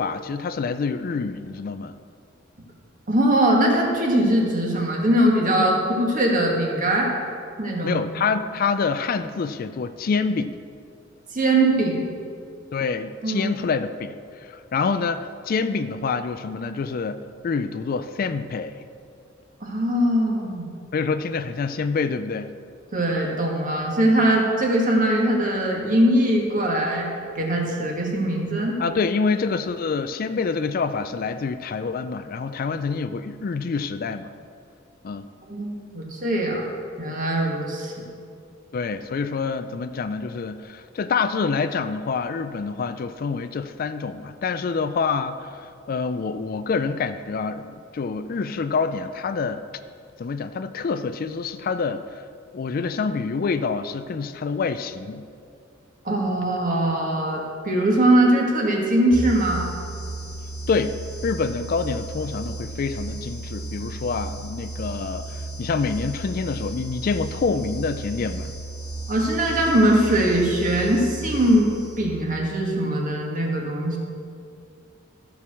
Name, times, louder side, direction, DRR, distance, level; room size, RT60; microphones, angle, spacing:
voice 1, 0.0-1.9 5.6-5.7 7.8-10.6 12.7-18.8 20.9-22.5 28.8-34.3 35.0-35.3 38.7-49.6 50.2-52.2 52.5-55.3 60.7-65.3 65.6-68.5, left 5 dB, 45° left, 11 dB, 0.3 m, -26 dB
voice 2, 3.1-7.1 7.6-8.0 11.3-12.0 13.2-13.5 19.6-20.6 22.9-28.8 35.4-36.6 37.0-37.9 56.0-59.7 69.1-74.0, right 1 dB, 40° right, -1 dB, 1.7 m, -21 dB
sound 1, 59.1-72.2, right 2 dB, 5° left, 2.0 m, -34 dB
14.0 x 4.7 x 6.1 m, 2.3 s
head